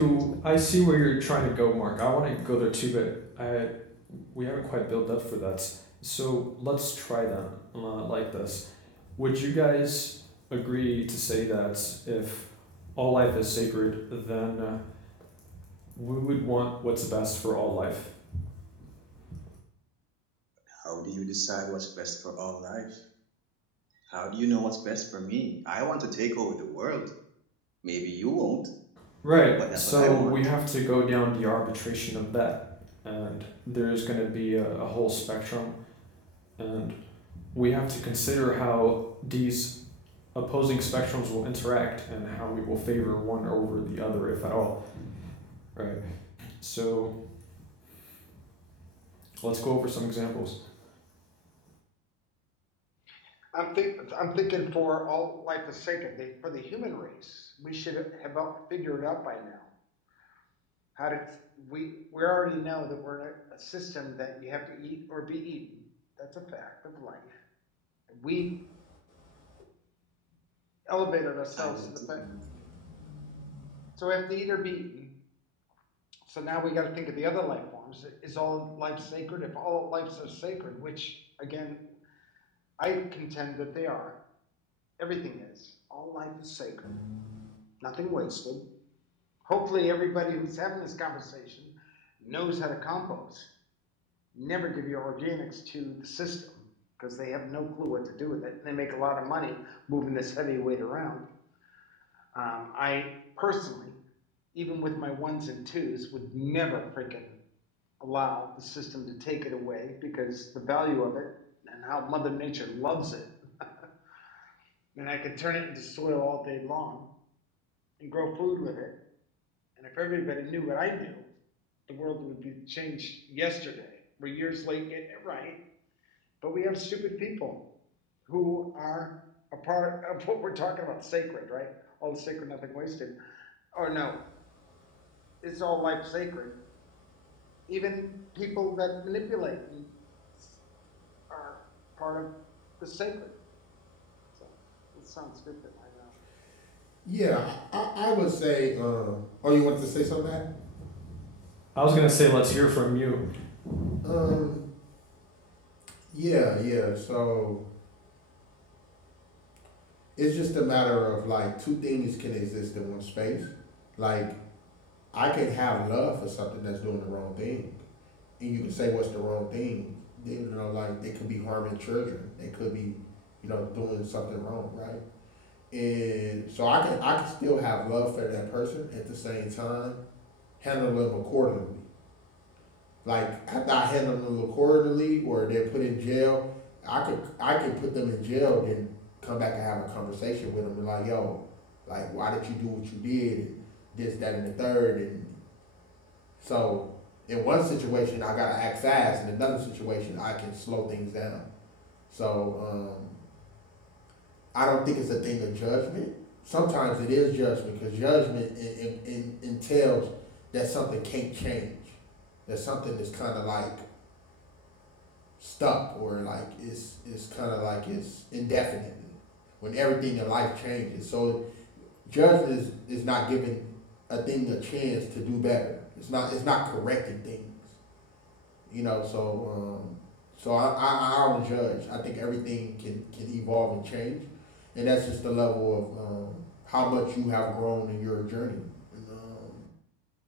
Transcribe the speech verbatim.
I see where you're trying to go, Mark. I want to go there too, but I, we haven't quite built up for that. So let's try that uh, like this. Would you guys agree to say that if all life is sacred, then uh, we would want what's best for all life? How do you decide what's best for all life? How do you know what's best for me? I want to take over the world. Maybe you won't. Right, so we have to go down the arbitration of that, and there's going to be a, a whole spectrum, and we have to consider how these opposing spectrums will interact and how we will favor one over the other, if at all. Right, so let's go over some examples. I'm, think, I'm thinking for all life is sacred, they, for the human race, we should have figured out by now how to, we, we already know that we're in a system that you have to eat or be eaten. That's a fact of life. We elevated ourselves to the fact. So we have to eat or be eaten. So now we got to think of the other life forms. Is all life sacred? If all lives are sacred, which again, I contend that they are. Everything is. All life is sacred. Nothing wasted. Hopefully everybody who's having this conversation knows how to compost. Never give your organics to the system because they have no clue what to do with it. They make a lot of money moving this heavy weight around. Um, I personally, even with my ones and twos, would never freaking allow the system to take it away because the value of it and how Mother Nature loves it. And I could turn it into soil all day long and grow food with it. And if everybody knew what I knew, the world would be changed yesterday. We're years late getting it right. But we have stupid people who are a part of what we're talking about, sacred, right? All sacred, nothing wasted. Or no, it's all life sacred. Even people that manipulate are part of the sacred. So it sounds stupid, I know. Yeah, I, I would say, uh, oh, you wanted to say something, Matt? I was going to say, let's hear from you. Um, yeah, yeah, so it's just a matter of like two things can exist in one space. Like, I can have love for something that's doing the wrong thing. And you can say, what's the wrong thing? They, you know, like, they could be harming children. They could be, you know, doing something wrong, right? And so I can I can still have love for that person at the same time, handle them accordingly. Like, after I handle them accordingly or they're put in jail, I could I could put them in jail, then come back and have a conversation with them and like, yo, like, why did you do what you did? And this, that, and the third. And so in one situation, I gotta act fast. In another situation, I can slow things down. So um, I don't think it's a thing of judgment. Sometimes it is judgment because judgment in, in, in, entails that something can't change. That something is kind of like stuck or like it's it's kind of like it's indefinite when everything in life changes. So judgment is, is not giving a thing a chance to do better. It's not it's not correcting things. You know, so um, so I, I, I don't judge. I think everything can, can evolve and change. And that's just the level of um, how much you have grown in your journey. And, um,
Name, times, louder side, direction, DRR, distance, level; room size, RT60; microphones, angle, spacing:
voice 1, 0.0-3.1 3.4-3.7 4.1-5.7 6.0-7.4 7.7-8.7 9.2-10.1 10.5-12.4 13.0-14.8 16.0-18.1 29.2-32.5 33.0-35.7 36.6-37.0 37.5-38.9 39.2-39.7 40.4-45.3 45.8-47.1 49.4-50.5 151.0-151.1 151.8-154.4, right 1 dB, ahead, -4 dB, 0.3 m, -27 dB
voice 2, 20.7-23.0 24.1-27.0 27.8-28.6 29.7-30.4 71.6-71.9 72.2-72.3, right 6 dB, 75° right, 5 dB, 0.9 m, -31 dB
voice 3, 53.5-59.7 61.0-63.3 63.6-65.8 66.2-67.4 68.1-68.5 70.9-72.2 74.0-75.1 76.3-81.8 82.8-84.1 85.0-86.9 87.8-88.6 89.4-91.7 92.2-93.5 94.3-96.4 97.0-101.2 102.3-103.1 103.4-103.9 104.5-107.3 108.0-111.3 111.6-113.3 113.8-114.5 115.0-117.1 118.0-118.9 119.8-121.2 121.9-125.5 126.4-127.5 128.3-129.1 129.5-131.7 132.0-134.2 135.4-136.5 137.7-138.1 138.3-139.8 141.3-141.6 142.0-142.3 142.8-143.3 145.1-146.1, left 5 dB, 80° left, 7 dB, 0.8 m, -33 dB
voice 4, 72.8-73.7 86.8-87.5 147.1-150.4 154.0-154.6 156.1-157.6 160.2-163.4 164.0-164.3 165.1-167.7 168.4-169.9 170.2-172.9 173.4-175.0 175.7-180.0 180.6-181.8 183.0-186.4 186.8-188.9 189.2-191.3 191.9-193.5 193.9-195.3 196.4-196.8 197.3-201.4 202.1-203.2 204.5-206.1 206.5-210.1 210.5-211.7 212.5-213.7 215.4-219.1 219.6-221.4 222.1-223.6 224.1-227.5 228.7-229.9 230.4-234.2 234.7-236.4 236.6-238.6 238.9-239.6, left 1 dB, 25° left, 1 dB, 0.9 m, -28 dB
5.7 x 2.3 x 3.8 m, 0.68 s
cardioid pair, 165°, 33 cm